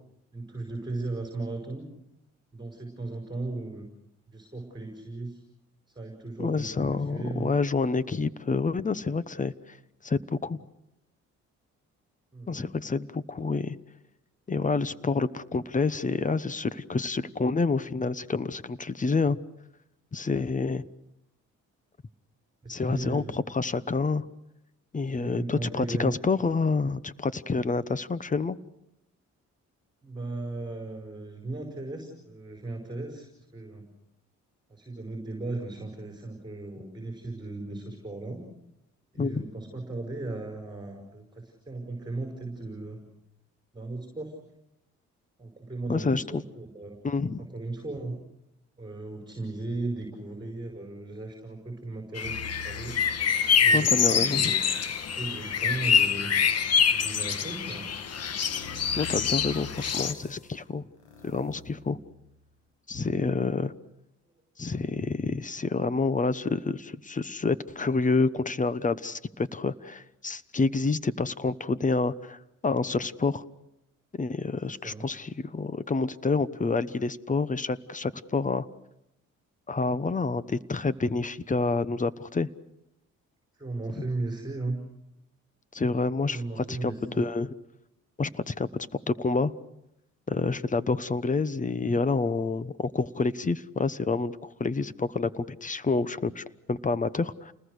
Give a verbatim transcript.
une touche de plaisir à ce marathon, danser de temps en temps ou euh, du sport collectif, ça aide toujours Ouais, pour se ça, motiver, non? ouais, jouer en équipe. Euh, ouais, non, c'est vrai que c'est, ça aide beaucoup. Non, c'est vrai que ça aide beaucoup. Et, et voilà, le sport le plus complet, c'est ah, c'est celui que c'est celui qu'on aime au final. C'est comme, c'est comme tu le disais, hein. C'est, Et c'est c'est vrai, c'est vraiment vrai, propre à chacun. Et euh, toi, tu exactement. pratiques un Et sport? euh, Tu pratiques euh, la natation actuellement? bah, je m'y intéresse, euh, je m'y intéresse parce que euh, à suite d'un autre débat, je me suis intéressé un peu aux bénéfices de, de ce sport-là. Et je ne Mhm. pense pas tarder à, à le pratiquer en complément peut-être de- d'un autre sport, en complément Ouais, d'un ça, autre je trouve. sport pour, euh, Mhm. encore une fois, hein, euh, optimiser, découvrir. Euh, j'ai acheté un peu tout le matériel qu'il fallait et, Non, t'as bien raison. et, et je compte, euh, j'y vais à fond, quoi. Non, t'as bien raison, franchement, c'est ce qu'il faut. C'est vraiment ce qu'il faut. C'est euh, c'est c'est vraiment voilà se, se, se- se être curieux, continuer à regarder ce qui peut être ce qui existe et pas se cantonner à, à un seul sport. Et euh, ce C'est que je ça. pense qu'il comme on dit tout à l'heure, on peut allier les sports et chaque chaque sport a, a voilà a des traits bénéfiques à nous apporter. Plus on en fait, mieux c'est, hein. C'est vrai, moi Plus je on en fait, pratique un mieux peu c'est. de moi je pratique un peu de sport de combat. Euh, je fais de la boxe anglaise et voilà, en, en cours collectif. Voilà, c'est vraiment du cours collectif, c'est pas encore de la compétition, je ne suis même je suis même pas amateur.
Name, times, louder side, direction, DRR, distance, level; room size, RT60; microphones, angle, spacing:
voice 1, 0.3-1.8 2.5-3.9 4.3-5.4 6.0-7.5 12.3-12.6 22.6-23.4 25.0-26.1 30.0-33.3 33.5-33.9 34.7-38.4 39.1-43.0 43.7-44.3 45.4-47.0 47.4-48.1 48.8-52.4 52.6-53.0 53.6-54.7 55.1-56.3 56.9-57.9 74.6-75.1 83.6-84.8 86.3-87.3, right 2 dB, 15° right, 2 dB, 5.3 m, -36 dB
voice 2, 6.4-9.8 10.0-10.6 12.5-13.8 14.5-19.4 20.1-20.8 22.7-24.3 24.9-28.6 39.2-39.4 45.9-46.4 47.0-47.5 53.7-54.6 59.0-60.8 61.2-62.0 62.9-63.7 64.6-72.4 72.6-73.4 74.2-78.7 79.7-82.5 85.7-87.5 88.2-88.7 89.1-89.5 90.3-97.5, left 4 dB, 25° left, 16 dB, 1.1 m, -28 dB
sound 1, 52.2-53.6 54.3-55.3 55.8-62.5 62.9-63.0, left 3 dB, 70° left, 6.8 m, -47 dB
sound 2, 52.2-60.1, left 6 dB, 55° left, 1.6 m, -25 dB
29.5 x 20.0 x 6.5 m, 0.84 s
cardioid pair, 90°, 30 cm